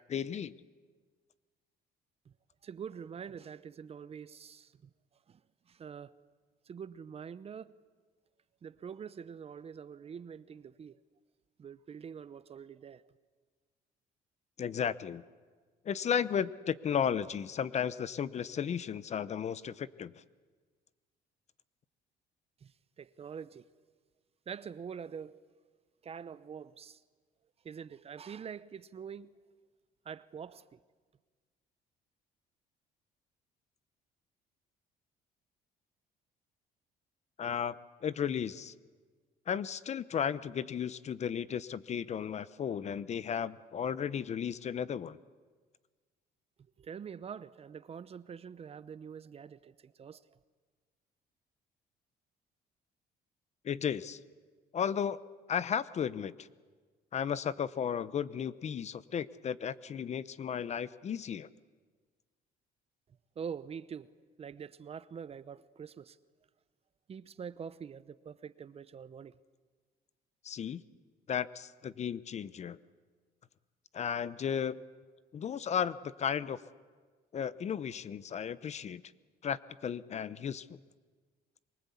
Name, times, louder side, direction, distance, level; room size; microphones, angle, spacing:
voice 1, 0.1-0.5 14.6-15.2 15.8-20.1 37.4-37.8 38.0-38.7 39.5-45.2 53.6-54.2 54.7-55.2 55.5-56.5 57.1-61.5 70.4-70.8 71.3-72.8 73.9-74.8 75.3-76.6 77.3-79.0 79.4-80.8, left 8 dB, 40° left, 0.8 m, -34 dB
voice 2, 2.6-4.9 5.3-5.4 5.7-6.1 6.7-7.8 8.6-11.0 11.6-13.0 22.6-23.6 24.5-25.4 26.0-27.0 27.6-29.3 30.0-30.8 46.8-50.2 63.4-64.1 64.4-66.2 67.1-69.3, right 7 dB, 35° right, 0.8 m, -45 dB
24.0 x 23.0 x 8.5 m
cardioid pair, 110°, 17 cm